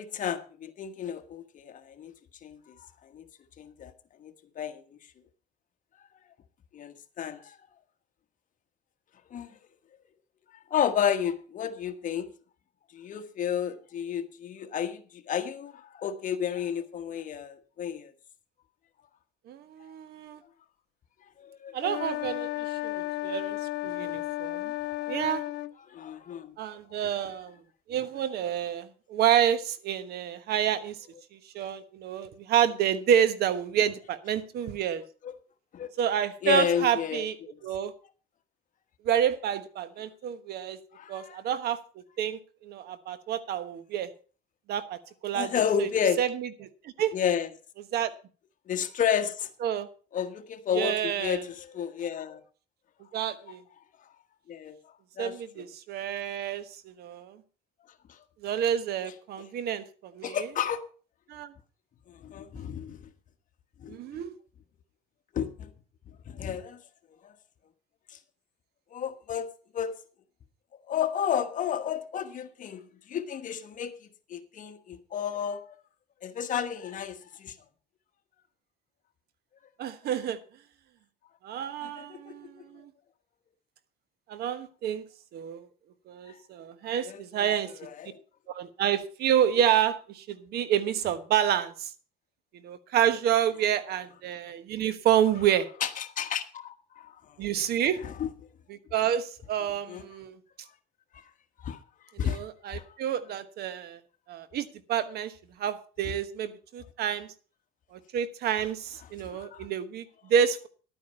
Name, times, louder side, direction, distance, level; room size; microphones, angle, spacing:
voice 1, 0.0-2.1 2.4-2.6 3.0-3.3 3.6-3.9 4.2-4.8 6.7-7.6 9.3-9.5 10.7-12.3 12.9-18.1 21.4-21.8 22.9-23.0 25.0-25.1 25.9-26.5 35.2-35.3 35.7-35.9 36.4-37.2 40.9-41.4 45.3-46.2 47.1-47.5 48.7-49.5 50.1-52.4 53.1-53.3 54.5-54.8 55.2-55.6 60.2-60.8 62.2-63.0 63.8-63.9 65.3-65.7 66.3-66.8 68.9-69.5 69.7-69.9 70.9-72.8 73.1-73.9 74.3-75.6 76.2-77.5 81.8-82.3 87.0-87.5 87.8-88.2 95.8-97.2 98.0-98.3 99.9-100.0 101.6-101.8 102.2-102.4 102.7-102.8 109.2-109.7, left 8 dB, 50° left, 1.4 m, -31 dB
voice 2, 19.5-20.4 21.7-23.6 23.8-24.7 25.1-25.4 26.6-27.6 27.9-31.0 31.5-35.0 36.0-37.4 37.6-37.9 39.0-40.8 41.1-41.8 42.2-44.1 44.7-45.5 45.8-45.9 46.2-47.2 47.9-48.1 49.6-49.9 50.7-51.5 53.1-53.6 55.2-57.4 58.4-60.5 61.3-61.5 63.9-64.4 79.8-80.4 81.4-82.9 84.3-85.1 85.3-85.7 86.1-87.7 88.5-91.9 92.5-95.7 97.4-98.0 98.7-100.4 102.1-104.0 104.3-105.3 105.6-107.3 107.9-110.7, right 9 dB, 70° right, 1.2 m, -28 dB
sound 1, 21.8-25.7, left 16 dB, 75° left, 0.5 m, -33 dB
11.5 x 9.0 x 5.4 m
cardioid pair, 110°, 17 cm